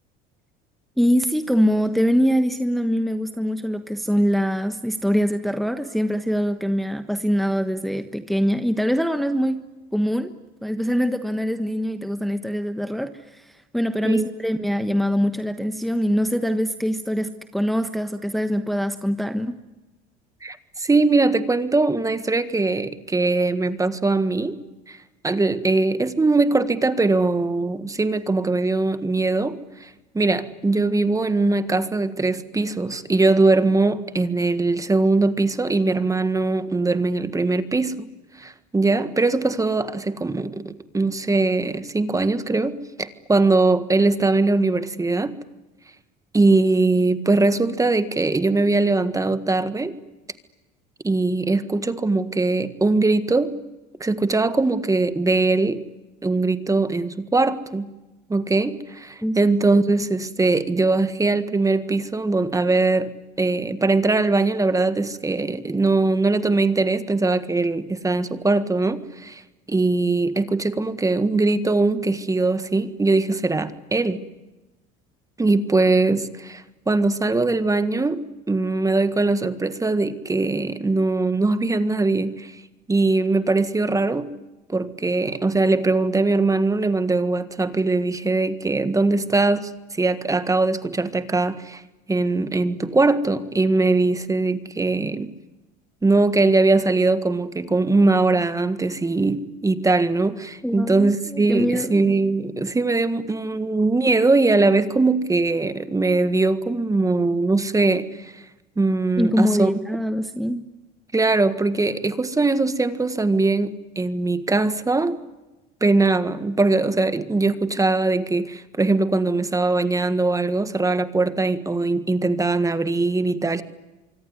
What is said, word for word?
Y sí, como te venía diciendo, a mí me gusta mucho lo que son las historias de terror. Siempre ha sido algo que me ha fascinado desde pequeña y tal vez algo no es muy común, especialmente cuando eres niño y te gustan las historias de terror. Bueno, pero a mí Sí. siempre me ha llamado mucho la atención y no sé tal vez qué historias que conozcas o que sabes me puedas contar, ¿no? Sí, mira, te cuento una historia que, que me pasó a mí. Al- eh, es muy cortita, pero sí me como que me dio miedo. Mira, yo vivo en una casa de tres pisos y yo duermo en el segundo piso y mi hermano duerme en el primer piso, ¿ya? Pero eso pasó hace como, no sé, cinco años creo, cuando él estaba en la universidad. Y pues resulta de que yo me había levantado tarde y escucho como que un grito, se escuchaba como que de él un grito en su cuarto, ¿ok? Entonces, este, yo bajé al primer piso don- a ver, eh, para entrar al baño, la verdad es que no, no le tomé interés, pensaba que él estaba en su cuarto, ¿no? Y escuché como que un grito o un quejido así, yo dije, ¿será él? Y pues cuando salgo del baño mm, me doy con la sorpresa de que no, no había nadie y me pareció raro porque, o sea, le pregunté a mi hermano, le mandé un WhatsApp y le dije de que, ¿dónde estás? Si ac- acabo de escucharte acá en, en tu cuarto y me dice de que no, que él ya había salido como que con una hora antes y, y tal, ¿no? Entonces Wow, qué sí, miedo. sí, sí me dio un miedo y a la vez como que me dio como, no sé, mm, asombro. Incomodidad, así. Claro, porque justo en esos tiempos también en mi casa penaban, porque, o sea, yo escuchaba de que, por ejemplo, cuando me estaba bañando o algo, cerraba la puerta y- o in- intentaban abrir y tal.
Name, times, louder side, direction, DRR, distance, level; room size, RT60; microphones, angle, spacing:
voice 1, 1.0-9.6 9.9-10.3 10.6-19.6 59.2-59.4 100.6-102.0 109.2-110.6, equal, ahead, 8 dB, 1.3 m, -23 dB
voice 2, 20.4-24.6 24.9-25.0 25.2-38.1 38.4-45.3 46.3-49.9 51.0-53.5 54.0-55.8 56.2-57.9 58.3-63.1 63.4-69.4 69.7-74.2 75.4-82.6 82.9-84.3 84.7-91.8 92.1-95.3 96.0-108.4 108.8-109.7 111.1-115.2 115.8-123.6, right 3 dB, 15° right, 12 dB, 1.6 m, -21 dB
25.0 x 24.5 x 9.7 m, 1.1 s
supercardioid pair, 90°, 21 cm